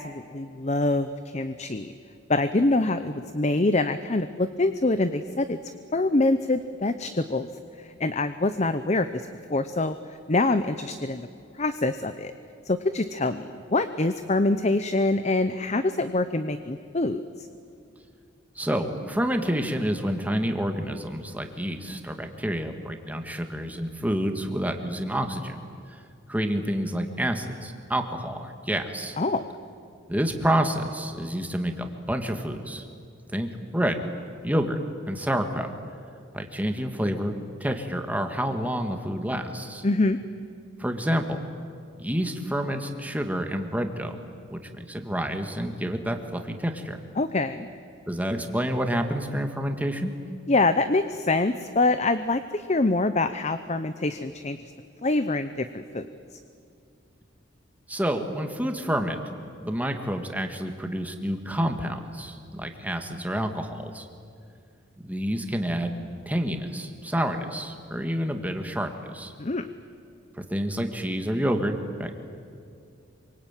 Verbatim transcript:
absolutely love kimchi, but I didn't know how it was made, and I kind of looked into it, and they said it's fermented vegetables, and I was not aware of this before. So now I'm interested in the process of it. So could you tell me what is fermentation and how does it work in making foods? So, fermentation is when tiny organisms like yeast or bacteria break down sugars in foods without using oxygen, creating things like acids, alcohol, or gas. Oh, This process is used to make a bunch of foods. Think bread, yogurt, and sauerkraut by changing flavor, texture, or how long a food lasts. mm-hmm. For example, yeast ferments sugar in bread dough, which makes it rise and give it that fluffy texture. Okay. Does that explain what happens during fermentation? Yeah, that makes sense, but I'd like to hear more about how fermentation changes the flavor in different foods. So, when foods ferment, the microbes actually produce new compounds, like acids or alcohols. These can add tanginess, sourness, or even a bit of sharpness. Mm. For things like cheese or yogurt, bac-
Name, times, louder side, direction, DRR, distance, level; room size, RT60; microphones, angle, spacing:
voice 1, 0.0-1.9 2.3-5.6 5.9-7.5 7.8-9.2 9.5-10.0 10.3-11.3 11.6-12.3 12.7-17.5 29.2-29.5 39.8-40.2 47.2-47.7 50.5-54.6 55.0-56.1 69.4-69.6, left 2 dB, 35° left, 11 dB, 0.8 m, -25 dB
voice 2, 18.6-25.6 26.3-29.2 30.1-32.9 33.3-34.0 34.4-34.8 35.1-35.7 36.3-39.8 40.8-41.4 42.0-44.1 44.5-47.0 48.1-50.1 57.9-59.2 59.6-64.0 65.0-66.0 66.3-69.3 70.4-72.3, equal, 10° right, 5 dB, 1.9 m, -28 dB
27.0 x 24.5 x 9.0 m, 2.4 s
head